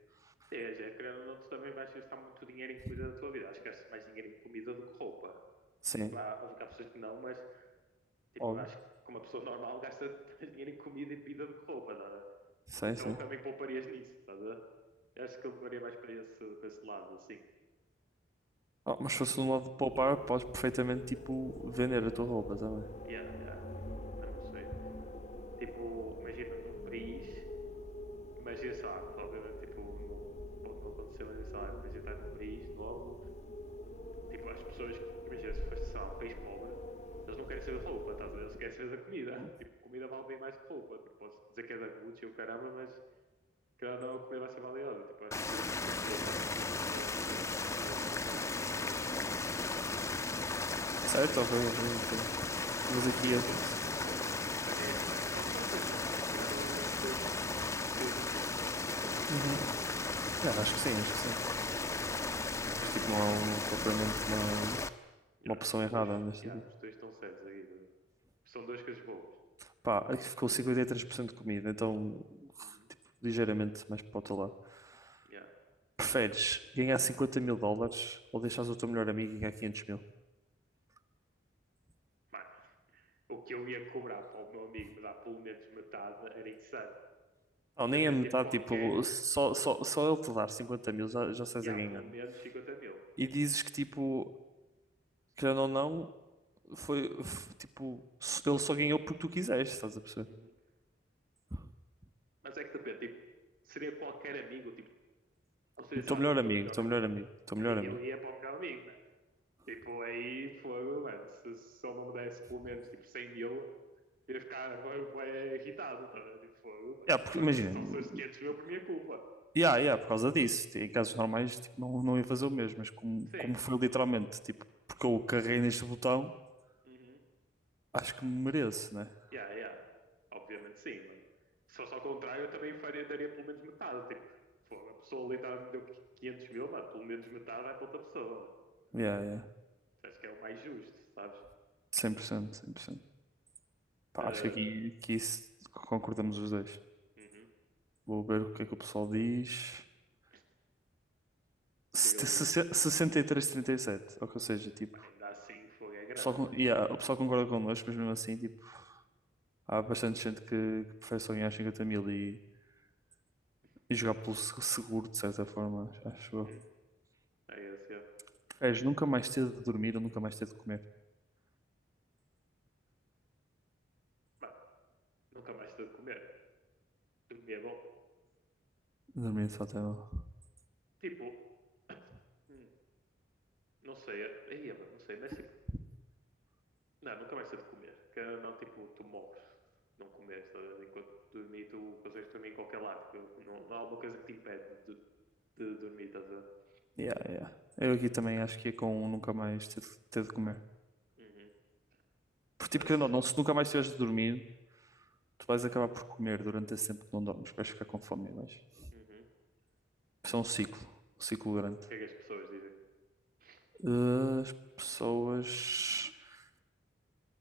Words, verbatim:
Sim, querendo ou não, tu também vais gastar muito dinheiro em comida da tua vida. Acho que gastas mais dinheiro em comida do que roupa. Tipo, Sim, há, há pessoas que não, mas tipo, óbvio. acho que como uma pessoa normal gasta mais dinheiro em comida e bebida do que roupa, tá? Sim, Então sim. também pouparias nisso, tá? Eu acho que eu levaria mais para esse, para esse lado, assim. Ah, mas se fosse um lado de poupar, podes perfeitamente, tipo, vender a tua roupa também. Yeah, yeah. Não sei. Tipo, imagina num país, imagina, sei lá, obviamente, tipo, não pode não acontecer, mas sei lá, imagina estar num país novo, tipo, as pessoas que, imagina, se fosse, sei lá, um país pobre, eles não querem saber de roupa, estás a ver? Eles querem saber da comida. Tipo, comida vale bem mais que roupa. Tipo, posso dizer que é da Gucci ou caramba, mas, querendo ou não, a comida vai ser valiosa. Tipo, acho que vale mais que roupa. Certo? Ok, ok, ok. Mas aqui é. Não, acho que sim, acho que sim. Acho que tipo, não há um, propriamente uma, uma Yeah, opção os dois, errada neste yeah, tipo. os dois estão certos aí. Né? São duas coisas boas. Pá, aqui ficou cinquenta e três por cento de comida, então tipo, ligeiramente mais para o outro lado. Yeah. Preferes ganhar cinquenta mil dólares ou deixares o teu melhor amigo ganhar quinhentos mil? Mano, o que eu ia cobrar para o meu amigo me dar pelo menos metade era insano. Não, nem é Imagina, tipo, metade, tipo, qualquer. só, só, só ele te dar cinquenta mil já, já estás a Yeah, ganhar. pelo menos cinquenta mil. E dizes que tipo, querendo ou não, foi f- tipo, ele só ganhou porque tu quiseste, estás a perceber? Uhum. Mas é que depende, tipo, seria qualquer amigo, tipo, ou O seria, sei teu lá, melhor o meu amigo, o melhor teu melhor amigo. amigo, o teu melhor Aí eu amigo. ia para o meu amigo, né? Tipo, aí foi, mano, se só não me desse pelo menos, tipo, cem mil, ia ficar bué irritado, tá? Vendo? Tipo, foi, mano, Yeah, porque só, imagina, só se fosse quinhentos mil por minha culpa. yeah, yeah, por causa disso, em casos normais tipo, não, não ia fazer o mesmo, mas como, como Sim. foi literalmente, tipo, porque eu carreguei neste botão, Uhum. acho que me mereço, né? Yeah, yeah. Obviamente sim, mano. Se fosse ao contrário, eu também faria, daria pelo menos metade. Tipo, pô, a pessoa ali tá- me deu quinhentos mil, mano, pelo menos metade vai para outra pessoa. Mano. Yeah, yeah, Acho que é o mais justo, sabes? cem por cento, cem por cento. Pá, acho que Ah, aqui, aqui isso concordamos os dois. uhum. Vou ver o que é que o pessoal diz. Diga lá. sessenta e três a trinta e sete, ou seja, tipo, Mano, ainda assim, fogo é o pessoal, grande. con- yeah, o pessoal concorda connosco, mas mesmo assim, tipo, há bastante gente que, que prefere só ganhar cinquenta mil e, e jogar pelo se- seguro, de certa forma, acho Uhum. eu. É esse, é. Preferes nunca mais ter de dormir ou nunca mais ter de comer? Mano, nunca mais estou de comer. Dormir é bom. Dormir só até não. Tipo, hum, não sei, aí, mano, não sei, mas tipo, não, nunca mais estou de comer. Que não, tipo, tu morres, não comes, tá a ver? Enquanto dormir, tu consegues dormir em qualquer lado. Tipo, não, não há alguma coisa que te impede de, de dormir, estás a ver? Yeah, yeah. Eu aqui também acho que é com nunca mais ter, de ter de comer. Uhum. Porque, tipo, querendo ou Mas, não, se nunca mais tiveres de dormir, tu vais acabar por comer durante esse tempo que não dormes, vais ficar com fome, vais. uhum. Isso é um ciclo, um ciclo grande. O que é que as pessoas dizem? As pessoas.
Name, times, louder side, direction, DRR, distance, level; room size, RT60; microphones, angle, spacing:
voice 1, 0.5-5.4 6.1-7.7 8.5-8.8 9.0-12.2 13.0-14.6 15.2-17.4 19.4-19.6 23.1-23.6 24.2-24.7 25.6-27.5 28.4-30.3 30.6-33.1 34.3-35.0 35.3-36.7 37.3-43.0 43.8-49.2 52.9-54.4 54.7-59.6 62.0-62.1 62.8-63.4 65.4-65.7 66.0-67.9 68.5-69.3 72.6-72.9 75.3-75.5 82.3-86.9 88.0-89.0 91.6-93.0 100.3-100.5 102.4-103.1 103.6-104.8 105.8-106.7 107.6-109.0 109.7-113.6 114.3-117.1 117.4-119.2 123.3-123.5 126.8-127.2 129.3-129.8 130.3-131.2 131.7-134.4 134.7-135.8 136.2-138.5 140.0-141.4 144.2-144.6 147.2-147.5 150.3-150.4 152.0-152.5 155.0-156.5 166.3-166.6 167.5-168.0 174.4-174.5 175.3-176.2 177.3-177.8 181.0-181.3 181.9-182.0 182.5-182.7 183.8-185.4 187.0-189.6 190.0-191.0 191.3-195.0 195.6-196.4 201.2-201.5 202.8-202.9 208.9-209.2 211.9-212.7 213.4-213.6, right 2 dB, 50° right, 6 dB, 2.7 m, -44 dB
voice 2, 12.7-13.2 18.9-22.9 39.4-39.5 51.1-52.3 52.9-53.7 59.3-59.6 60.4-61.4 62.7-64.8 65.5-66.6 69.8-72.8 73.2-75.2 76.0-80.0 87.8-92.0 93.2-94.3 95.4-96.0 96.7-100.3 101.5-101.7 106.1-108.0 117.1-118.0 119.5-124.5 125.0-126.3 127.9-129.1 138.9-139.5 141.9-143.0 144.1-145.4 145.7-146.8 148.1-149.8 151.9-155.1 156.2-159.0 159.7-162.4 163.9-166.5 168.6-170.8 179.1-180.2 197.0-200.6 202.6-204.4 205.5-208.9 210.2-210.9 211.2-211.8 213.8-214.5 214.8-216.5, right 1 dB, 15° right, 13 dB, 1.4 m, -34 dB
Wind, 19.8-38.8, left 1 dB, 35° left, 1.9 m, -45 dB
sound 1, 45.3-64.9, left 3 dB, 15° left, 1.1 m, -36 dB
25.0 x 22.5 x 9.8 m, 1.1 s
head